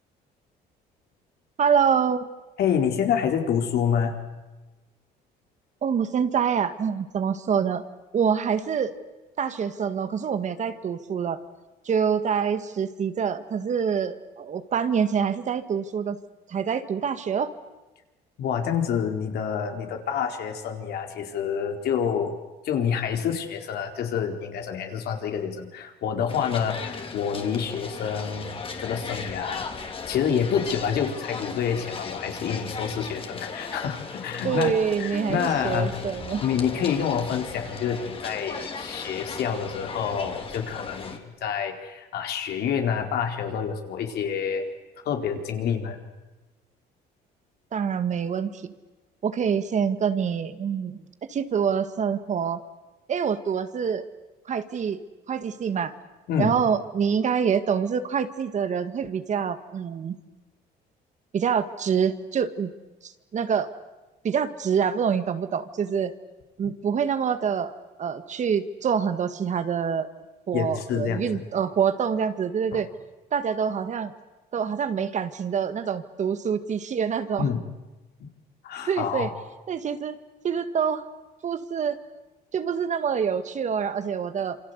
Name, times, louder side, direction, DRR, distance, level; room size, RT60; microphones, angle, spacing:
voice 1, 1.6-2.3 5.8-7.9 8.1-8.9 9.4-11.4 11.9-16.2 16.5-17.5 34.4-36.4 47.7-48.7 49.2-52.6 53.1-54.1 54.5-55.0 55.3-55.9 56.4-60.2 61.3-62.7 63.0-63.7 64.2-66.1 66.6-70.1 70.5-72.9 73.3-74.1 74.5-77.5 78.8-79.3 79.7-80.2 80.4-81.0 81.4-82.0 82.5-84.6, right 7 dB, 45° right, 11 dB, 1.9 m, -26 dB
voice 2, 2.6-4.2 18.4-22.4 22.6-29.7 30.1-34.7 35.0-36.0 36.4-44.7 45.0-46.0 56.3-56.5 70.5-71.4 72.7-72.8 77.4-77.6 78.6-79.3, left 7 dB, 70° left, 4 dB, 4.3 m, -27 dB
sound 1, 26.3-41.2, left 4 dB, 35° left, 3.5 m, -37 dB
27.5 x 25.5 x 8.2 m, 1.1 s
cardioid pair, 110°, 17 cm